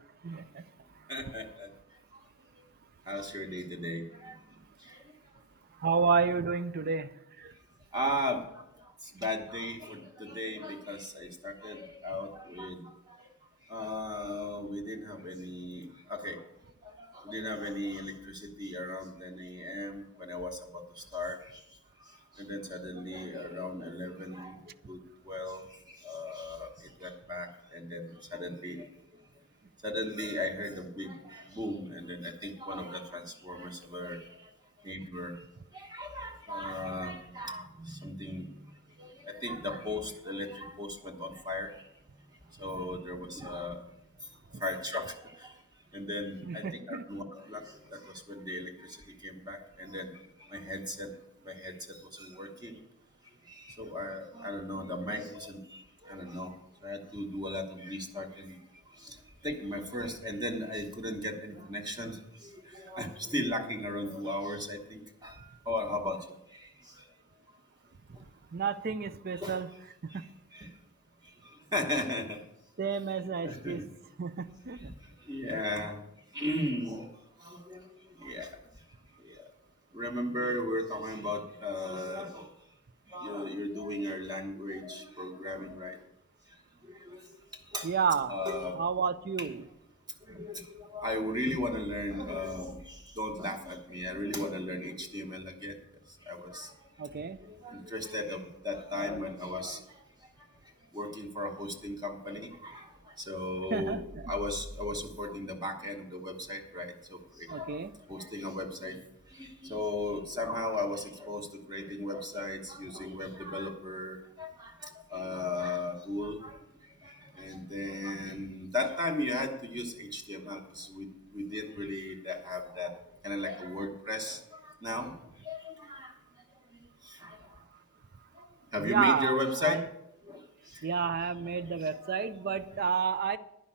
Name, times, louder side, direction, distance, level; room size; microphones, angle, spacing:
voice 1, 0.2-0.6 5.8-7.1 7.4-7.5 44.5-44.6 46.5-47.0 68.5-69.7 70.0-70.3 72.8-73.8 74.2-74.9 87.8-88.3 88.8-89.6 97.0-97.4 103.7-104.0 107.5-107.9 128.8-129.4 129.6-129.8 130.8-133.4, right 6 dB, 40° right, 0.5 m, -30 dB
voice 2, 1.1-1.7 2.1-2.2 3.1-4.4 4.8-5.0 7.9-13.3 13.7-16.4 16.8-21.6 22.4-24.6 24.9-25.0 25.2-28.9 29.8-34.5 34.8-35.4 35.7-38.6 39.0-41.9 42.5-43.9 44.6-45.6 45.9-50.1 50.5-51.1 51.4-52.8 53.4-56.5 56.8-58.6 58.9-59.2 59.4-66.3 66.5-67.0 69.3-69.6 70.1-70.7 71.2-72.4 73.4-73.9 74.7-76.0 76.3-77.1 77.4-78.6 79.2-79.5 79.9-82.5 83.1-86.0 86.8-87.3 87.7-87.9 88.3-88.8 89.4-89.5 90.2-95.8 96.2-96.9 97.4-100.0 100.9-107.8 108.1-109.0 109.3-116.6 117.0-125.1 125.4-126.2 126.7-127.5 128.4-129.9 130.2-130.9 131.4-131.7 132.0-132.6, left 1 dB, 20° right, 1.2 m, -37 dB
11.0 x 5.7 x 8.6 m
head